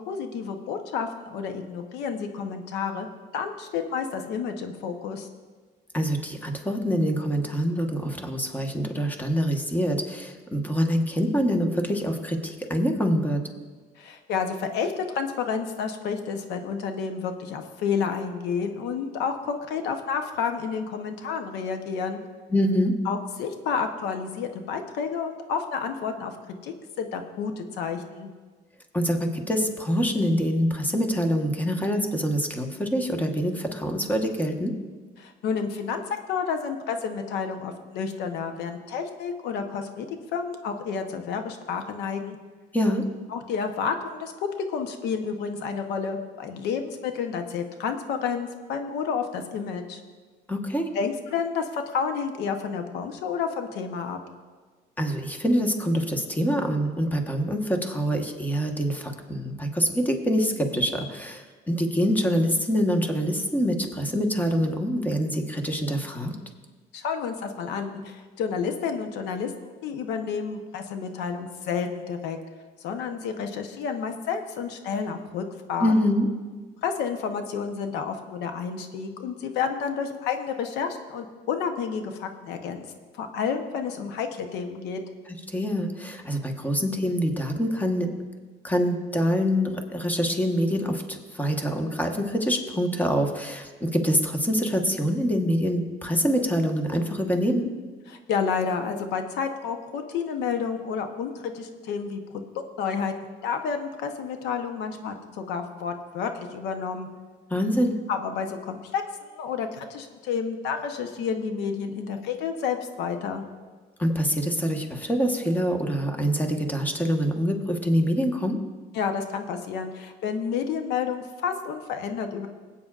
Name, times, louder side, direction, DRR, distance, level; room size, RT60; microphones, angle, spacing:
voice 1, 0.0-3.1 3.3-5.3 14.0-22.2 23.0-26.3 26.6-28.3 35.2-36.0 36.3-42.4 43.3-44.3 44.7-50.0 50.9-54.2 66.9-69.5 69.8-72.4 72.8-75.9 76.8-82.8 83.1-85.0 98.1-102.2 102.5-103.1 103.4-107.1 108.1-113.4 118.9-122.5, left 6 dB, 85° left, 6 dB, 0.9 m, -30 dB
voice 2, 5.9-13.4 22.5-22.9 28.9-34.7 42.7-43.0 50.5-50.9 55.0-66.3 75.8-76.3 85.5-88.1 88.6-97.7 107.5-108.0 114.0-118.6, equal, 10° left, 3 dB, 1.2 m, -25 dB
20.5 x 8.7 x 2.5 m, 1.4 s
cardioid pair, 110°, 17 cm